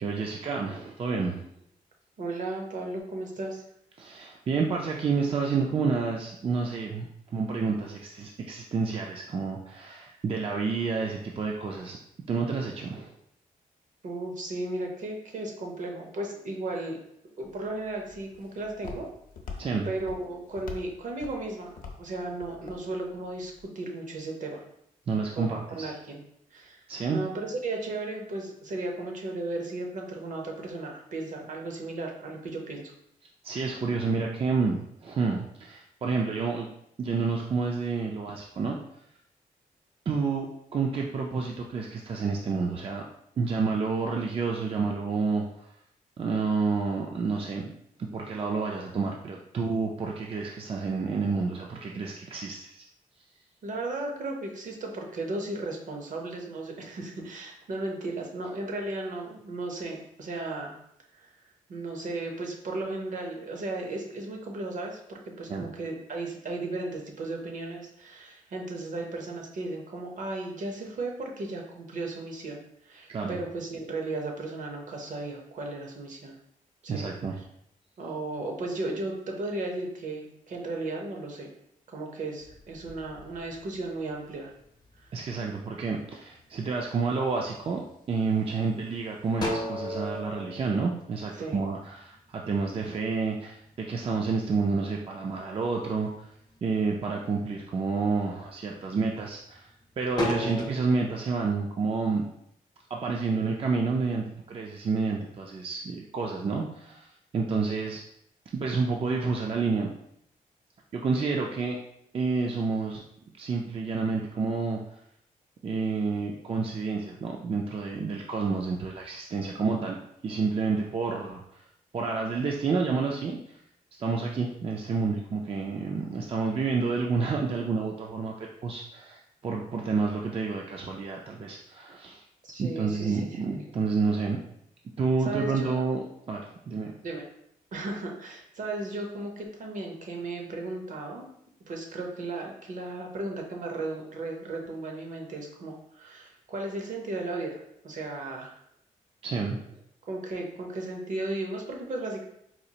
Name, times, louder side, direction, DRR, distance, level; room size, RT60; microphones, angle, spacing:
voice 1, 0.0-1.5 4.0-12.0 12.3-13.1 19.6-19.9 25.1-25.9 26.9-27.2 33.4-36.7 37.0-38.8 40.1-43.0 43.4-45.4 46.2-47.7 48.0-52.8 65.5-65.7 73.1-73.4 76.9-77.4 85.1-87.8 88.1-96.3 96.6-99.7 100.0-102.2 102.9-107.1 107.3-108.0 108.5-109.9 110.9-111.8 112.1-113.0 113.4-114.8 115.6-120.0 120.2-121.6 121.9-123.4 124.0-132.2 132.6-134.4 135.0-136.9 149.2-149.6, right 4 dB, 40° right, 0 dB, 0.4 m, -29 dB
voice 2, 2.2-3.6 14.0-17.0 17.4-19.1 19.5-19.6 19.8-24.6 25.4-26.2 26.5-26.8 27.1-32.9 53.6-60.8 61.1-61.4 61.7-76.4 76.8-77.1 78.0-81.5 81.9-84.5 85.0-85.1 91.4-91.6 132.4-133.4 135.2-135.8 137.0-137.3 137.7-141.3 141.7-148.6 150.1-152.2, right 2 dB, 60° right, 1 dB, 0.7 m, -35 dB
Walk footsteps, 17.4-23.6, left 4 dB, 70° left, 0.6 m, -45 dB
sound 1, 82.4-84.3 84.9-85.5 86.0-86.6 87.0-87.9 88.4-88.5 88.9-91.8 92.1-94.4 94.8-95.8 96.2-96.8 97.4-97.6 98.0-99.7 100.0-100.7, left 1 dB, 30° left, 0.6 m, -35 dB
4.2 x 2.4 x 2.8 m, 0.75 s
cardioid pair, 105°, 15 cm